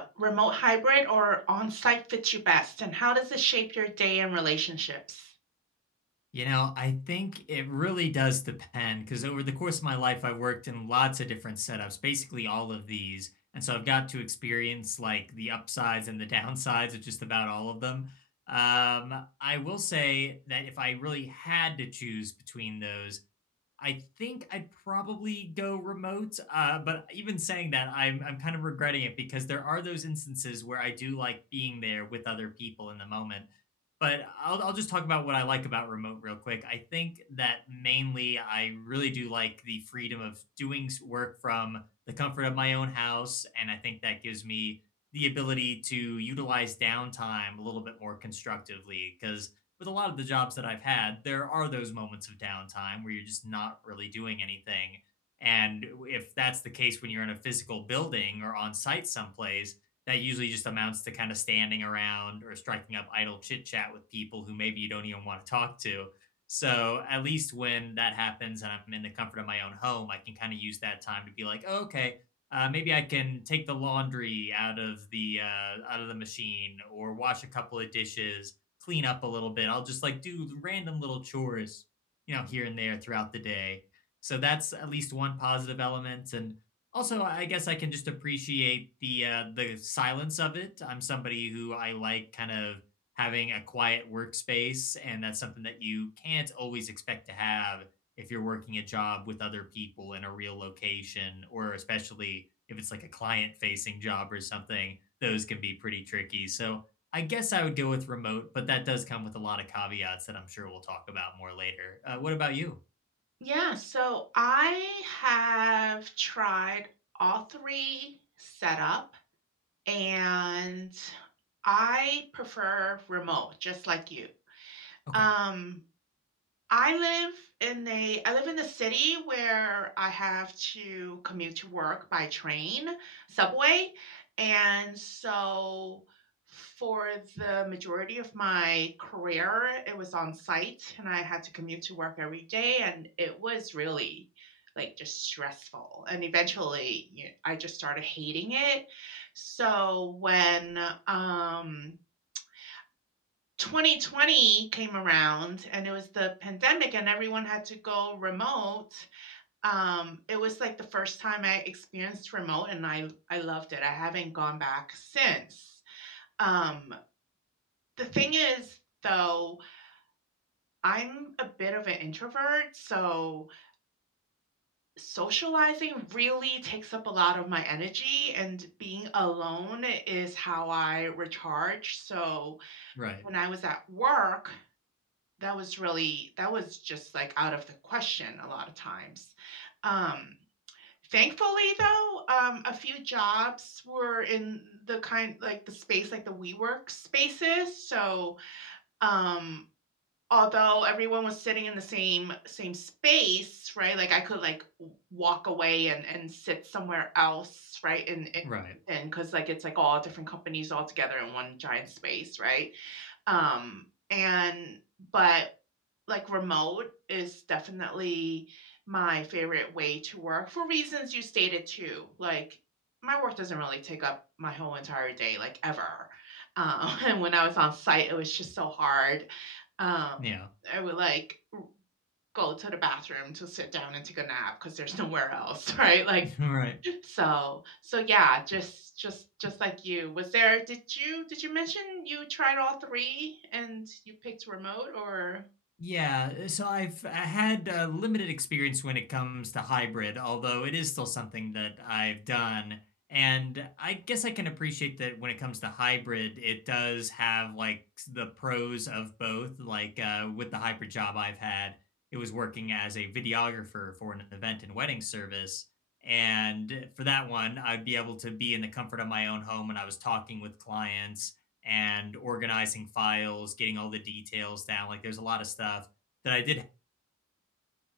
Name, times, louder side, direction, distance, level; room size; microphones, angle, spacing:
voice 1, 0.0-5.3 113.4-116.8 117.2-118.1 118.4-119.0 119.9-121.3 121.6-125.8 126.7-136.0 136.5-144.5 144.8-151.9 152.5-152.8 153.6-167.0 168.0-168.8 169.0-169.9 170.8-173.6 175.0-182.9 183.2-184.6 185.4-190.3 190.8-199.6 200.3-208.4 208.9-213.8 214.1-214.8 215.1-215.5 216.1-222.4 223.0-224.1 224.4-230.2 230.6-231.2 231.5-231.6 232.3-236.2 236.8-244.0 244.2-245.4, right 4 dB, 85° right, 0.7 m, -30 dB
voice 2, 6.3-13.3 13.5-18.2 18.5-23.2 23.8-33.4 34.0-40.3 40.6-41.8 42.1-44.7 45.1-49.5 49.8-55.0 55.4-59.7 60.1-66.1 66.5-72.1 72.5-78.5 78.8-81.8 82.3-83.8 84.2-86.5 86.9-92.8 93.2-97.8 98.2-102.4 102.7-104.9 105.2-106.8 107.1-112.8 125.1-125.3 183.0-183.3 208.4-208.7 230.2-230.5 236.2-236.8 245.8-252.8 253.1-261.7 262.1-265.6 266.0-271.3 271.6-275.8 276.2-276.6, left 6 dB, 45° left, 0.4 m, -33 dB
2.3 x 2.1 x 3.1 m
head